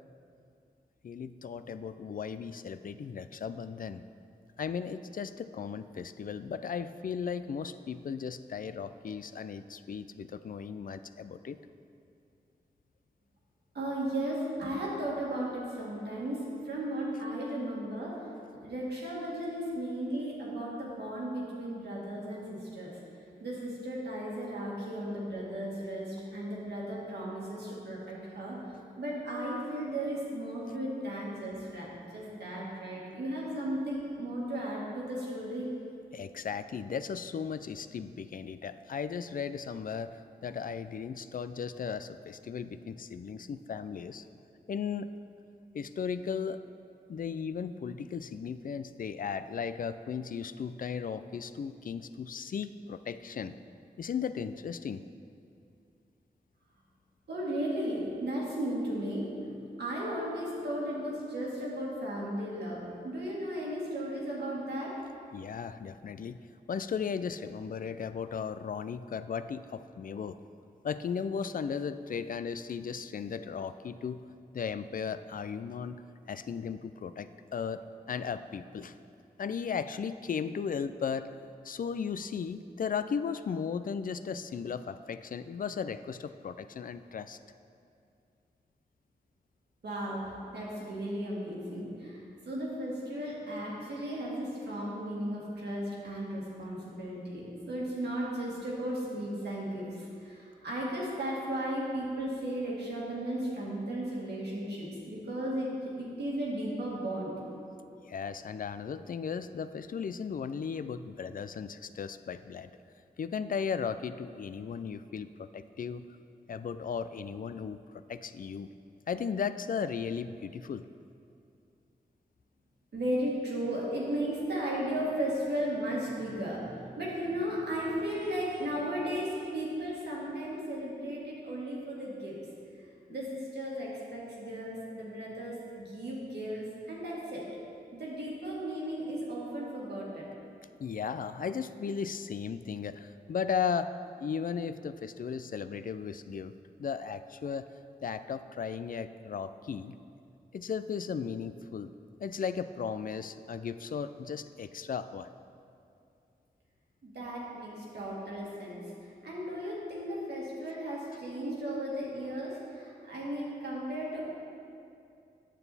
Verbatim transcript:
Really thought about why we celebrating Raksha Bandhan. I mean, it's just a common festival, but I feel like most people just tie Rockies and eat sweets without knowing much about it. Uh, yes, I have thought about it sometimes. From what I remember, Raksha Bandhan is mainly about the bond between brothers and sisters. The sister ties a rakhi on the brother's wrist, and the brother promises to protect her. But I feel there is more to it than just ra- just that, right? You have something more to add to the story. Exactly, there's a so much history behind it. I just read somewhere that I didn't start just as a festival between siblings and families. In historical, the even political significance they add, like uh, queens used to tie rockies to kings to seek protection. Isn't that interesting? Oh, really? That's new to me. I always thought it was just about family love. Do you know any stories about that? Yeah, definitely. One story I just remember it about uh, Rani Karwati of Mewar. Her kingdom was under the threat and she just sent that Rocky to the Emperor Ayuman asking them to protect her and her people. And he actually came to help her. So you see, the Rocky was more than just a symbol of affection, it was a request of protection and trust. Wow, that's really amazing. So the festival actually has a strong meaning of trust and responsibility. So it's not just about sweets and gifts. I guess that's why people say Raksha Bandhan strengthens relationships because it it is a deeper bond. Yes, and another thing is the festival isn't only about brothers and sisters by blood. You can tie a rocket to anyone you feel protective about or anyone who protects you. I think that's uh, really beautiful. Very true. It makes the idea of festival much bigger. But you know, I feel like nowadays people sometimes celebrate it only for the gifts. The sisters expects gifts, the brothers give gifts, and that's it. The deeper meaning is often forgotten. Yeah, I just feel the same thing. But uh, even if the festival is celebrated with gift, the actual the act of trying a rocky itself is a meaningful. It's like a promise, a gift, or just extra one. That makes total sense. And do you think the festival has changed over the years? I mean, compared to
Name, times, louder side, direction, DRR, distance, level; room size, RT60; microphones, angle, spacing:
voice 1, 1.0-4.0 4.6-11.6 36.1-44.2 44.7-45.1 45.7-46.6 47.1-53.5 54.0-55.0 65.3-66.4 66.7-70.4 70.8-74.2 74.5-76.0 76.3-78.9 79.4-81.3 81.6-87.4 108.1-112.7 113.2-116.0 116.5-117.8 118.1-118.7 119.1-120.8 133.1-133.2 140.8-143.9 144.2-146.5 146.8-147.7 148.0-149.9 150.5-151.9 152.2-155.3, left 6 dB, 55° left, 12 dB, 0.4 m, -36 dB
voice 2, 13.7-18.2 18.6-23.0 23.4-28.6 29.0-35.7 57.3-59.3 59.8-64.9 89.8-99.9 100.2-107.3 122.9-132.4 133.1-137.4 138.0-140.2 157.0-158.8 159.2-164.3, right 1 dB, 85° right, -5 dB, 1.9 m, -35 dB
9.0 x 6.9 x 4.1 m, 2.5 s
cardioid pair, 45°, 17 cm